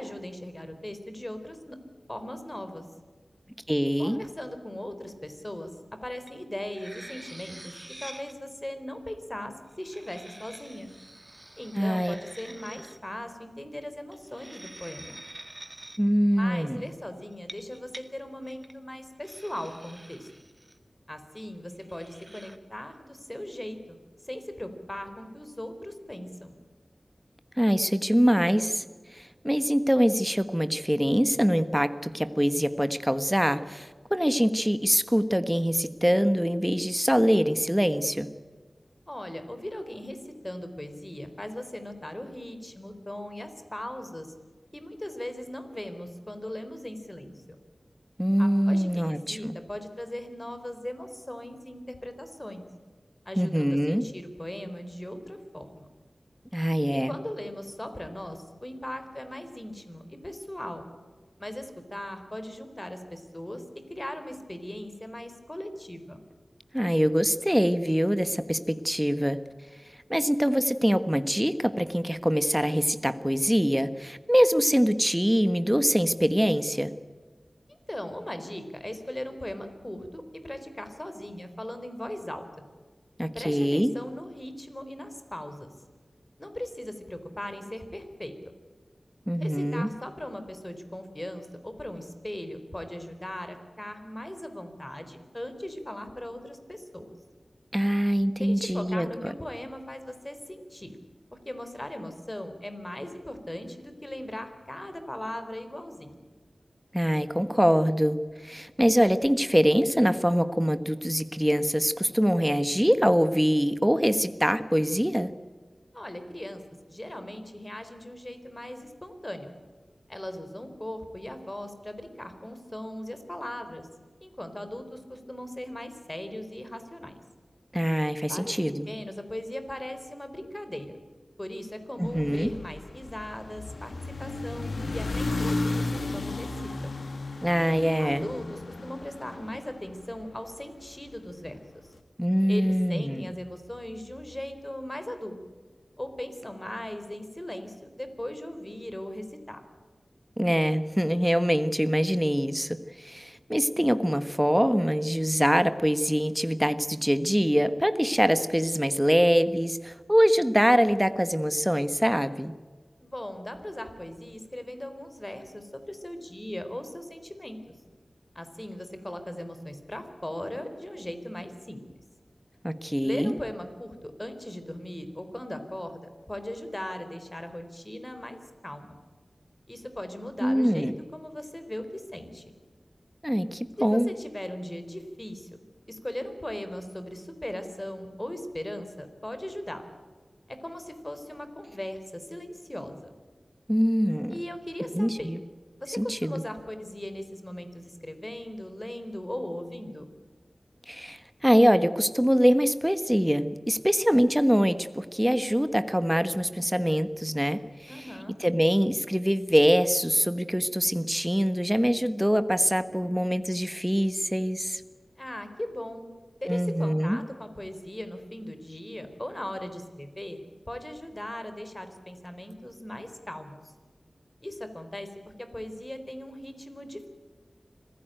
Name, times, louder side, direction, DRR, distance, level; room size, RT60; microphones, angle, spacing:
voice 1, 0.0-1.8 2.1-2.8 4.0-5.7 6.0-10.9 11.6-15.2 16.4-20.3 21.1-26.6 39.1-44.3 44.7-47.4 48.4-52.7 53.3-55.9 56.9-60.9 61.4-66.2 77.7-82.4 83.3-85.7 86.4-88.3 89.4-97.1 98.4-100.9 101.3-106.2 115.9-116.6 116.9-119.5 120.1-123.9 124.2-127.2 128.3-128.6 128.9-130.9 131.4-133.9 134.2-136.9 138.0-141.9 142.5-145.3 146.0-149.6 163.0-167.6 168.3-171.8 173.0-179.0 179.7-182.4 183.8-185.5 185.9-189.8 190.5-193.1 194.3-195.3 195.8-200.1 207.9-208.4 215.2-216.0 216.4-220.4 220.7-223.7 224.4-225.1 225.4-227.1, left 1 dB, 25° left, 9 dB, 4.0 m, -38 dB
voice 2, 3.7-4.2 11.7-12.1 16.0-16.9 27.6-38.3 48.2-49.6 53.4-54.0 56.5-57.2 66.7-69.4 70.1-76.9 83.2-83.9 89.3-89.9 97.7-99.3 106.9-115.3 127.7-128.9 132.0-132.5 137.4-138.3 142.2-143.3 150.4-162.5 172.6-173.4 180.4-181.0 183.2-184.1 193.7-194.3 194.9-195.4 195.9-196.4 200.9-208.1 208.4-214.8 216.5-217.2, equal, 5° right, 11 dB, 1.2 m, -24 dB
sound 1, 6.3-6.4 6.7-8.4 9.7-13.0 14.1-16.0 17.3-18.0 18.5-18.7 19.2-20.8 21.8-22.6, right 1 dB, 25° right, 2.0 m, -47 dB
sound 2, 132.0-140.4, left 2 dB, 85° left, 1.8 m, -34 dB
26.0 x 16.0 x 9.0 m, 1.5 s
wide cardioid pair, 50°, 0 cm